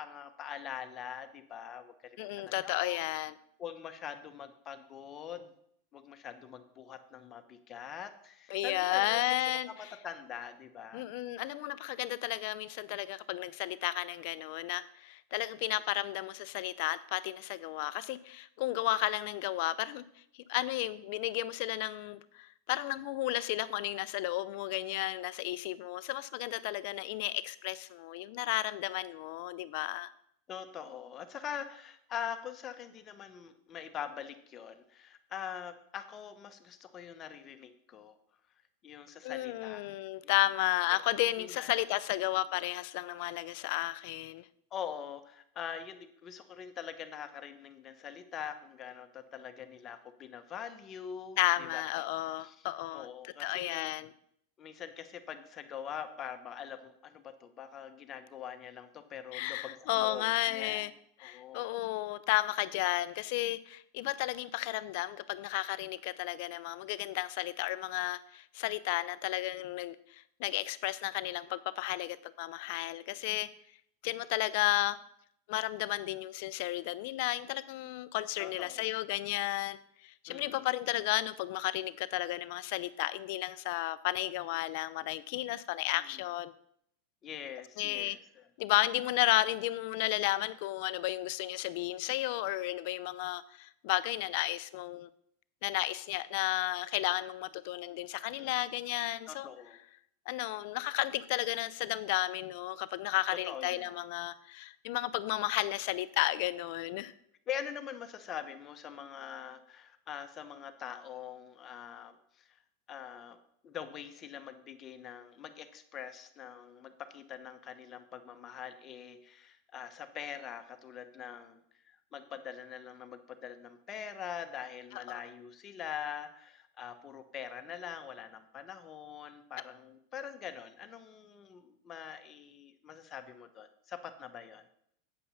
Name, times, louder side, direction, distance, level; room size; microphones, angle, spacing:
voice 1, 0.0-3.0 3.6-5.5 5.9-9.2 9.7-11.3 30.5-38.2 38.8-39.8 40.2-40.3 40.9-41.0 41.4-41.7 42.2-42.3 44.7-52.1 52.4-52.7 52.9-53.9 54.6-60.9 61.2-61.7 78.4-78.9 80.3-80.7 85.9-86.2 87.2-88.5 98.4-98.6 99.3-99.8 103.5-103.9 106.8-107.1 107.5-112.6 112.9-113.4 113.6-134.7, left 9 dB, 35° left, 1.0 m, -44 dB
voice 2, 2.2-3.3 8.5-9.9 10.9-20.0 20.5-30.1 39.2-44.4 51.4-54.1 59.3-60.9 61.2-73.5 74.0-75.0 75.5-79.8 80.0-86.5 87.8-88.2 88.6-95.1 95.6-99.5 100.3-107.1 125.1-125.2, left 17 dB, 60° left, 0.5 m, -33 dB
8.7 x 5.5 x 5.6 m
hypercardioid pair, 115°, 0 cm